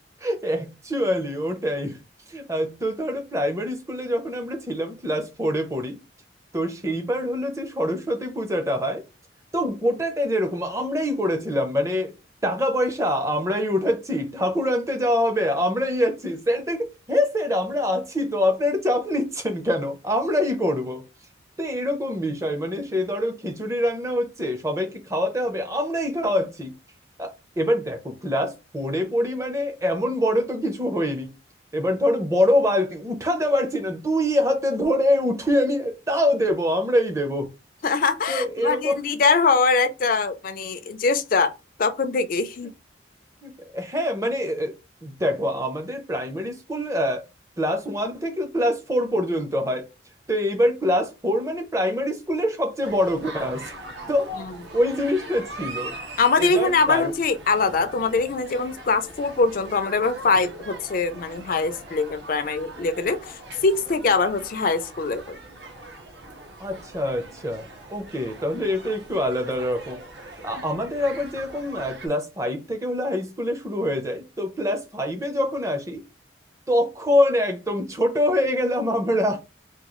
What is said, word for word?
Actually ওটাই। আ তো ধরো প্রাইমারি স্কুলে যখন আমরা ছিলাম ক্লাস চার এ পড়ি, তো সেইবার হলো যে সরস্বতী পূজাটা হয়। তো গোটাটা যেরকম আমরাই করেছিলাম, মানে টাকা পয়সা আমরাই উঠাচ্ছি, ঠাকুর আনতে যাওয়া হবে আমরাই যাচ্ছি, স্যার দেখে হ্যাঁ স্যার আমরা আছি তো, আপনার চাপ নিচ্ছেন কেন, আমরাই করব। তো এরকম বিষয়, মানে সে ধরো খিচুড়ি রান্না হচ্ছে, সবাইকে খাওয়াতে হবে, আমরাই খাওয়াচ্ছি। আ- এবার দেখো ক্লাস ফোরে পড়ি, মানে এমন বড় তো কিছু হয়নি। এবার ধরো বড় বালতি উঠাতে পারছি না, দুই হাতে ধরে উঠিয়ে নিয়ে তাও দেবো, আমরাই দেবো। তো মানে এরকম। লিডার হওয়ার একটা মানে চেষ্টা তখন থেকেই। হ্যাঁ মানে আহ, দেখো আমাদের প্রাইমারি স্কুল ক্লাস ওয়ান থেকে ক্লাস ফোর পর্যন্ত হয়। তো এইবার ক্লাস ফোর মানে প্রাইমারি স্কুলের সবচেয়ে বড় ক্লাস। তো হুম। ওই জিনিসটা ছিল। আমাদের এবার এখানে আবার তার হচ্ছে আলাদা, তোমাদের এখানে যেমন ক্লাস ফোর পর্যন্ত, আমাদের আবার ফাইভ হচ্ছে মানে হাইয়েস্ট লেভেল, প্রাইমারি লেভেলে সিক্স থেকে আবার হচ্ছে হাই স্কুল লেভেল। আচ্ছা আচ্ছা, ওকে, তাহলে এটা একটু আলাদা রকম। আ- আমাদের আবার যেরকম ক্লাস ফাইভ থেকে হলো হাই স্কুলে শুরু হয়ে যায়, তো ক্লাস ফাইভে যখন আসি তখন একদম ছোট হয়ে গেলাম আমরা।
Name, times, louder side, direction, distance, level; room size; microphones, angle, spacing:
voice 1, 0.2-2.0 2.3-6.0 6.5-9.0 9.5-12.1 12.4-21.0 21.6-26.7 27.2-31.3 31.7-37.5 38.3-39.0 43.4-47.2 47.6-49.9 50.3-53.8 54.1-54.3 54.7-55.9 56.4-57.1 66.6-70.0 70.4-76.1 76.7-79.4, left 1 dB, 15° right, 0.6 m, -25 dB
voice 2, 37.8-41.5 41.8-42.7 54.4-54.6 56.2-65.4, left 4 dB, 50° left, 0.4 m, -23 dB
sound 1, 52.8-72.1, right 2 dB, 65° right, 0.7 m, -41 dB
3.7 x 2.3 x 3.0 m
head